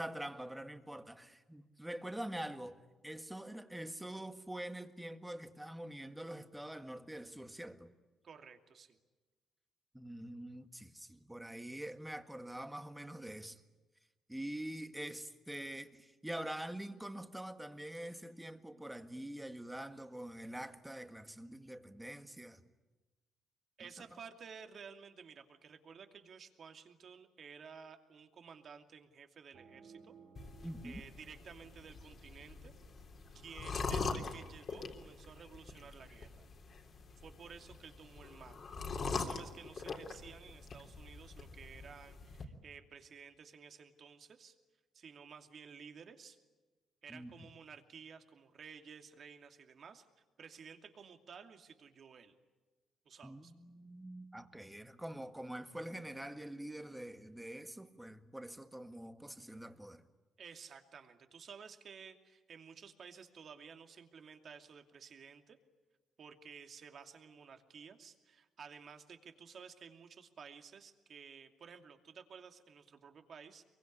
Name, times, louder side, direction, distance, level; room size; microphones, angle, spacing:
voice 1, 0.0-7.9 9.9-13.6 14.3-22.6 24.1-24.2 30.6-31.0 47.1-47.3 53.2-60.0, right 1 dB, 5° right, 1.7 m, -45 dB
voice 2, 8.2-9.0 23.8-30.1 30.8-32.7 33.3-36.5 37.2-38.6 39.1-44.6 44.9-46.4 47.0-50.1 50.4-52.3 53.1-53.5 60.4-65.6 66.2-73.6, right 6 dB, 55° right, 2.6 m, -54 dB
sound 1, 29.5-34.9, right 6 dB, 70° right, 5.5 m, -62 dB
sound 2, 30.4-42.4, left 4 dB, 50° left, 3.3 m, -43 dB
24.0 x 23.0 x 10.0 m
cardioid pair, 90°, 0 cm